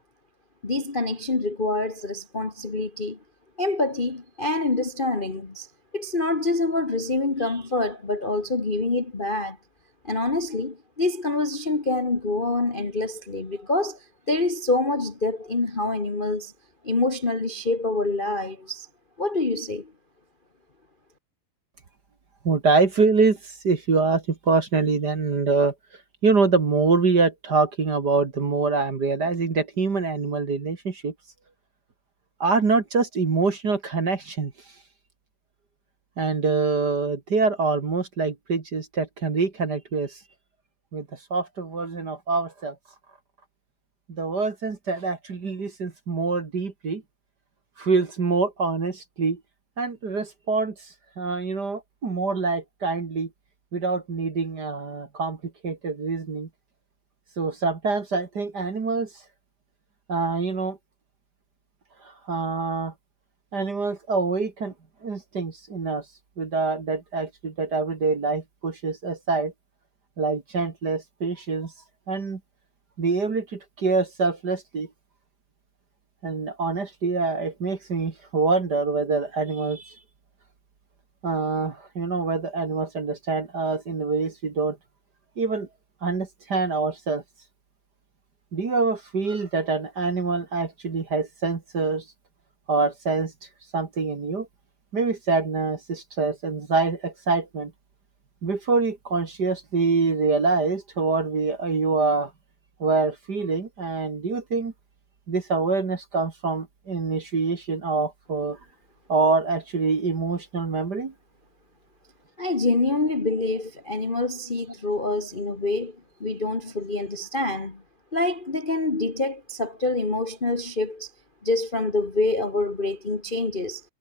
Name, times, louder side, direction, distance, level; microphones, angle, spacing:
voice 1, 0.6-3.2 3.6-5.7 5.9-9.6 10.0-16.5 16.8-18.9 19.2-19.9 112.4-117.8 118.1-121.1 121.4-123.8, left 2 dB, 45° left, 0.6 m, -26 dB
voice 2, 22.4-25.7 26.2-31.1 32.4-34.5 36.2-40.2 40.9-42.8 44.1-47.0 47.8-49.4 49.8-50.7 51.2-53.3 53.7-55.4 55.6-56.5 57.4-59.1 60.1-60.8 62.3-62.9 63.5-64.7 65.0-66.0 66.4-69.5 70.2-71.7 72.1-72.4 73.0-74.9 76.2-80.0 81.2-84.8 85.4-85.7 86.0-87.2 88.5-92.0 92.7-93.3 93.7-94.5 94.9-97.7 98.4-102.3 102.8-104.7 105.3-108.6 109.1-111.1, right 4 dB, 35° right, 2.1 m, -25 dB
omnidirectional pair, 4.2 m